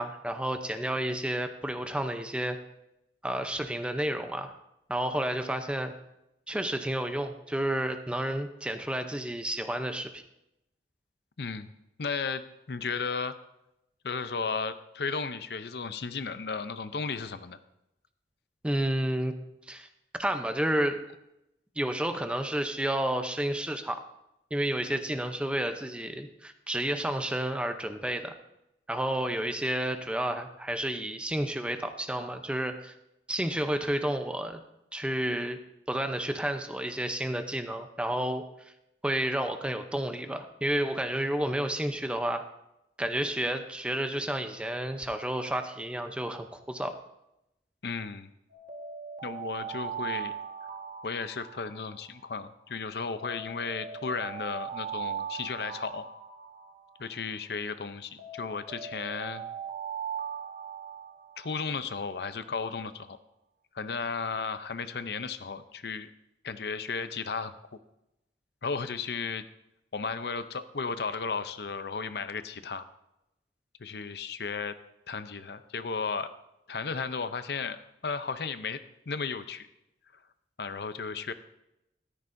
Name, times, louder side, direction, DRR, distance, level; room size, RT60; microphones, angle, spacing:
voice 1, 0.0-2.6 3.2-4.5 4.9-5.9 6.5-10.2 18.6-19.3 19.7-19.9 20.2-21.0 21.8-24.0 24.5-28.3 28.9-32.9 33.3-34.6 34.9-35.6 35.9-38.4 39.0-42.4 43.0-47.0, right 1 dB, 5° right, 7 dB, 0.7 m, -31 dB
voice 2, 11.4-11.7 12.0-13.4 14.0-17.6 47.8-48.3 49.2-50.3 51.0-56.0 57.0-59.4 61.4-63.2 63.7-66.1 66.4-67.5 68.6-69.4 69.9-72.9 73.8-74.7 75.1-76.3 76.7-78.8 79.1-79.7 80.6-81.3, left 5 dB, 65° left, 11 dB, 0.6 m, -34 dB
Alarm, 48.5-52.6 53.2-57.6 58.2-62.0, right 7 dB, 50° right, 1.6 m, -40 dB
13.5 x 13.5 x 2.6 m, 0.86 s
head